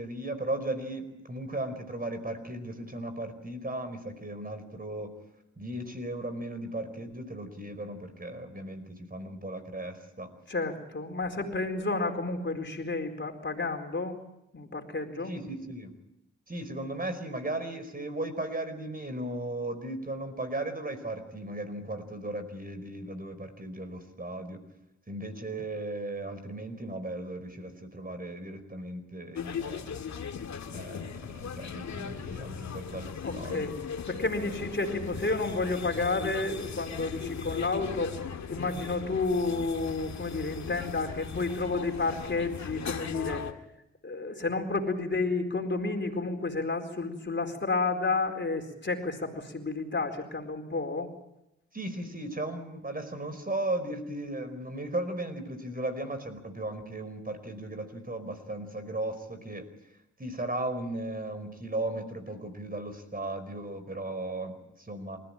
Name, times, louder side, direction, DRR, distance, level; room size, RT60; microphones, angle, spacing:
voice 1, 0.0-5.1 5.6-10.3 15.2-15.9 16.5-24.6 25.1-30.0 30.7-33.7 51.7-59.7 60.2-65.2, right 1 dB, 30° right, 10 dB, 4.9 m, -36 dB
voice 2, 10.5-14.2 14.5-15.3 33.2-33.8 34.1-38.2 38.5-43.4 44.0-51.1, left 3 dB, 40° left, 4 dB, 4.3 m, -31 dB
sound 1, 29.3-43.5, left 7 dB, 70° left, 1.9 m, -38 dB
28.0 x 14.5 x 9.0 m, 0.87 s
cardioid pair, 50°, 29 cm